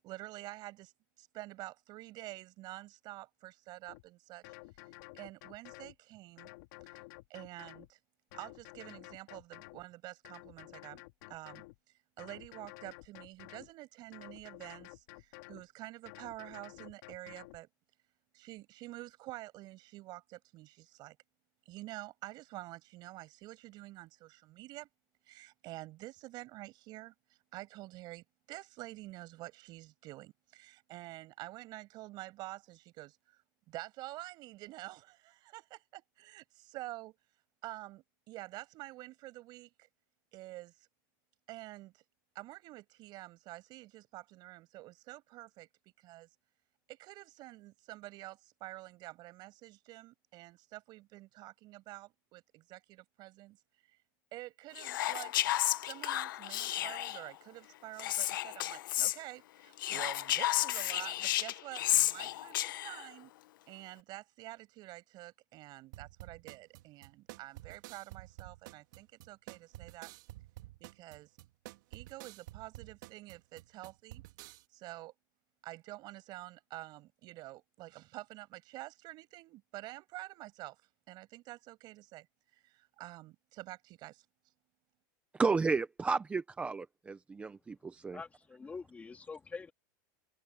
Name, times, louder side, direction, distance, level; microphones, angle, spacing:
voice 1, 0.0-4.5 5.1-6.5 6.8-7.0 7.3-8.0 8.3-11.0 11.3-11.6 12.2-17.7 18.3-21.2 21.6-24.9 25.2-27.1 27.5-33.4 33.7-37.2 37.6-39.9 40.3-40.7 41.5-42.0 42.3-45.7 46.0-46.3 46.9-53.6 54.3-55.5 55.8-63.3 63.7-70.1 70.8-71.3 71.9-74.2 74.7-75.1 75.6-80.8 81.1-82.3 82.5-84.2, right 18 dB, 40° right, 6.5 m, -48 dB
sound 1, 3.9-4.0 4.4-6.0 6.4-7.9 8.3-9.8 10.2-11.8 12.2-13.7 14.1-15.6 16.0-17.6, left 23 dB, 65° left, 4.1 m, -52 dB
Whispering, 54.8-57.3 58.0-59.2 59.8-63.1, left 14 dB, 90° left, 1.2 m, -32 dB
sound 2, 65.9-74.6, right 17 dB, 70° right, 2.5 m, -50 dB
voice 2, 85.3-88.2, right 4 dB, 10° right, 0.8 m, -32 dB
voice 3, 88.1-89.7, left 4 dB, 15° left, 2.1 m, -45 dB
supercardioid pair, 150°, 11 cm